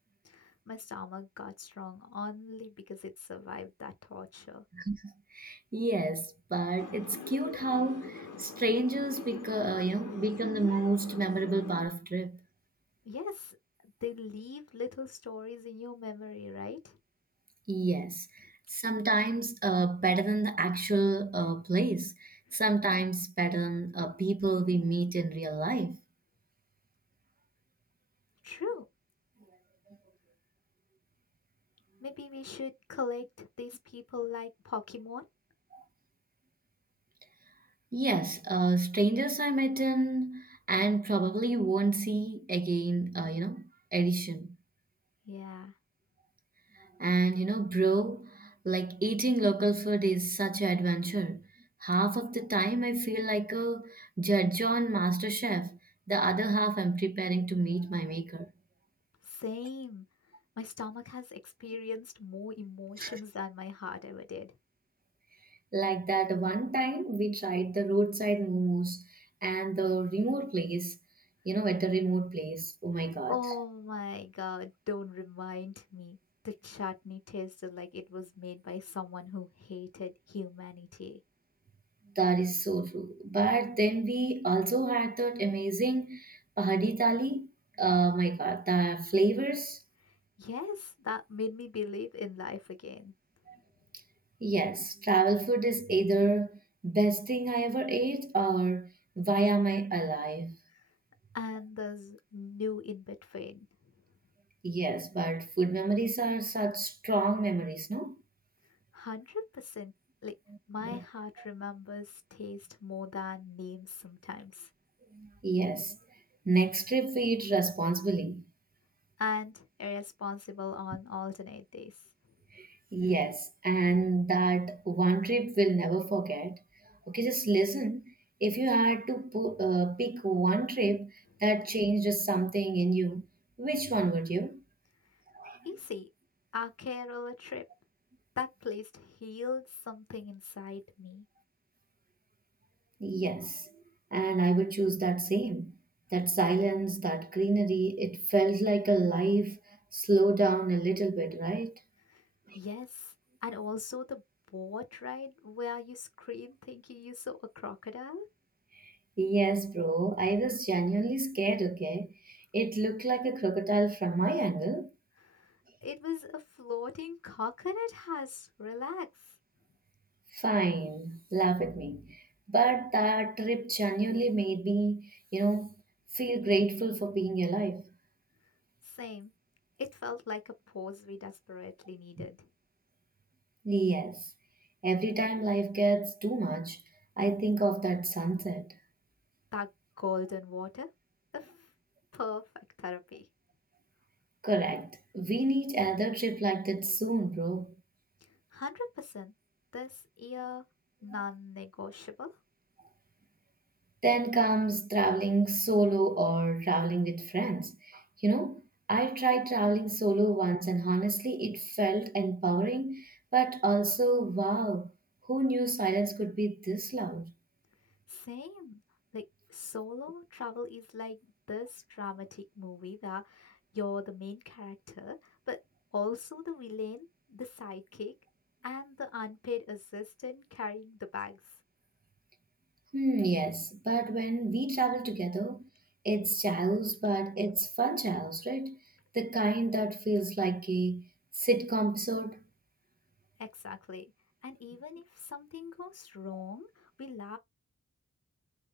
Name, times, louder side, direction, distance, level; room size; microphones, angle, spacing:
voice 1, 0.2-4.6 13.0-13.6 14.0-17.0 22.5-22.6 28.4-28.8 32.0-35.2 45.2-45.7 59.2-60.0 60.6-64.5 73.3-76.2 76.4-81.2 90.4-93.1 101.3-103.7 108.9-109.9 110.2-110.3 110.7-114.7 119.2-122.0 135.6-136.1 136.5-137.6 138.4-141.2 152.1-152.2 152.5-153.1 153.4-154.2 154.5-158.2 165.2-165.5 165.8-169.1 178.8-179.3 179.8-182.5 189.5-189.7 190.0-190.9 191.3-191.7 192.1-192.4 192.8-193.2 198.5-199.3 199.7-200.6 201.0-202.3 218.1-218.8 219.1-219.2 219.5-221.2 221.5-225.6 225.9-228.1 228.6-231.4 243.4-244.0 244.4-247.4, left 6 dB, 55° left, 0.9 m, -39 dB
voice 2, 4.7-12.4 17.7-26.0 37.9-44.5 46.8-51.4 51.8-55.8 56.1-58.5 63.0-63.2 65.7-71.0 71.4-73.3 82.1-87.5 87.8-89.8 93.5-93.6 94.4-98.9 99.2-100.6 104.6-108.2 110.8-111.0 115.1-116.0 116.4-118.5 122.5-126.6 127.1-128.1 128.4-131.1 131.4-133.2 133.6-134.6 135.3-135.6 143.0-143.7 144.1-145.7 146.1-149.6 149.9-151.8 152.5-152.6 158.8-158.9 159.2-164.9 170.3-172.2 172.5-175.7 176.1-177.8 182.2-182.3 183.6-184.3 184.8-186.8 187.2-188.8 194.4-197.7 204.0-208.6 208.9-214.9 215.2-217.3 232.9-235.6 236.0-238.8 239.1-241.1 241.4-242.4, right 3 dB, 30° right, 0.9 m, -29 dB
sound 1, 6.8-11.9, left 4 dB, 85° left, 1.0 m, -43 dB
3.7 x 3.0 x 3.5 m
cardioid pair, 45°, 30 cm